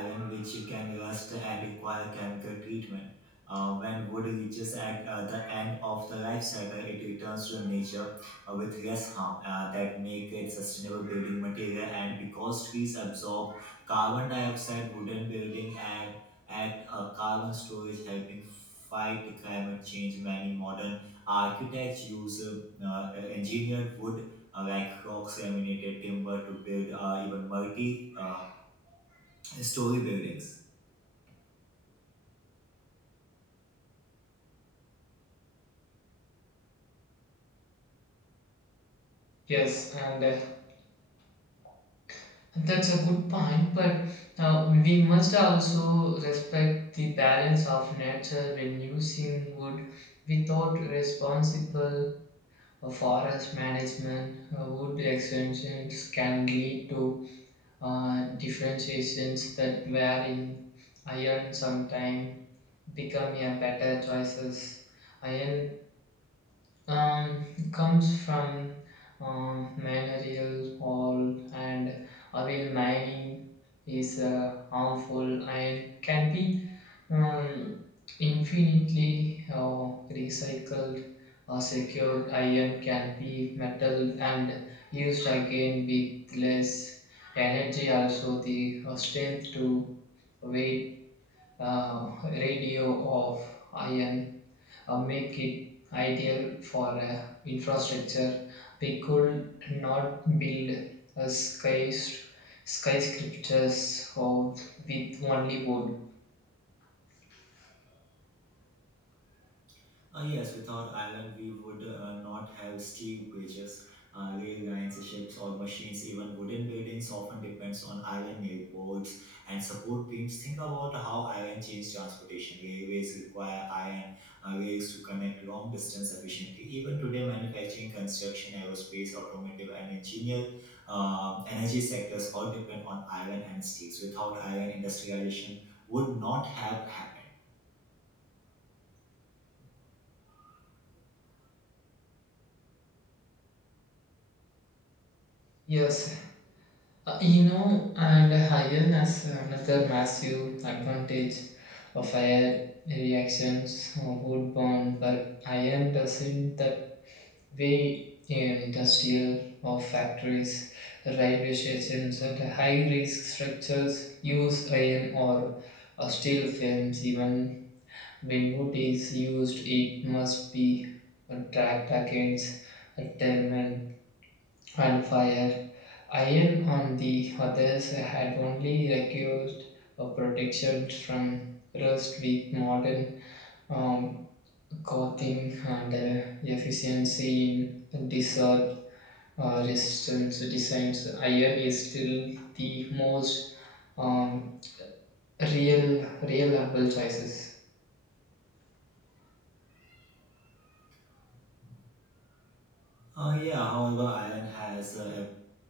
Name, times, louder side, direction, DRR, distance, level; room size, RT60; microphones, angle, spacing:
voice 1, 0.0-3.1 3.5-16.2 16.5-24.2 24.5-28.6 29.1-30.5 110.1-137.2 199.8-199.9 201.6-201.7 203.1-205.2, right 1 dB, 35° right, -8 dB, 1.3 m, -36 dB
voice 2, 39.5-40.5 42.1-42.3 42.5-52.1 52.8-57.3 57.8-60.6 61.0-62.3 62.9-64.7 65.0-65.7 66.9-73.4 73.9-77.7 78.2-81.0 81.5-89.9 90.4-90.8 91.6-94.3 94.7-95.6 95.9-100.8 101.2-105.9 145.7-146.3 147.1-156.8 157.1-157.3 157.5-158.0 158.3-167.5 167.9-170.8 171.3-173.8 174.7-179.5 180.0-181.4 181.7-184.1 184.7-188.7 188.9-194.4 194.7-194.9 195.4-197.5, left 2 dB, 50° left, -1 dB, 0.7 m, -29 dB
2.8 x 2.7 x 2.4 m, 0.73 s
head